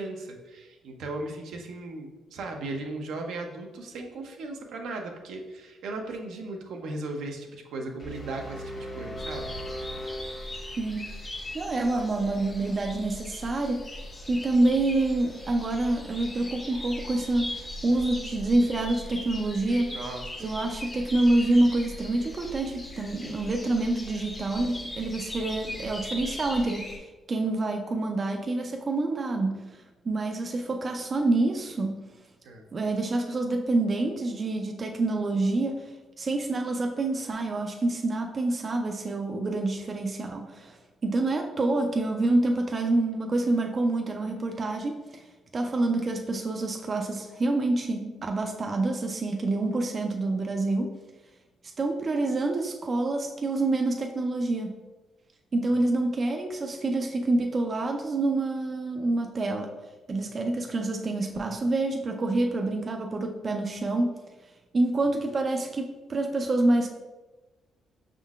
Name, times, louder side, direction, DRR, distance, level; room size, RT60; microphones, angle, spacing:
voice 1, 0.0-9.5 19.9-20.4 32.4-32.6, right 2 dB, 80° right, 2 dB, 0.6 m, -37 dB
sound 1, 8.0-11.2, equal, 40° left, 1.1 m, -38 dB
sound 2, 9.2-27.0, left 1 dB, 20° left, 0.7 m, -39 dB
voice 2, 10.8-11.1 11.5-13.9 14.3-19.9 20.4-29.7 30.0-32.0 32.7-45.2 45.5-50.9 51.8-54.7 55.5-59.7 60.1-64.2 64.7-66.9, right 2 dB, 40° right, 3 dB, 0.4 m, -27 dB
5.3 x 3.7 x 2.4 m, 1.2 s
cardioid pair, 90°, 0 cm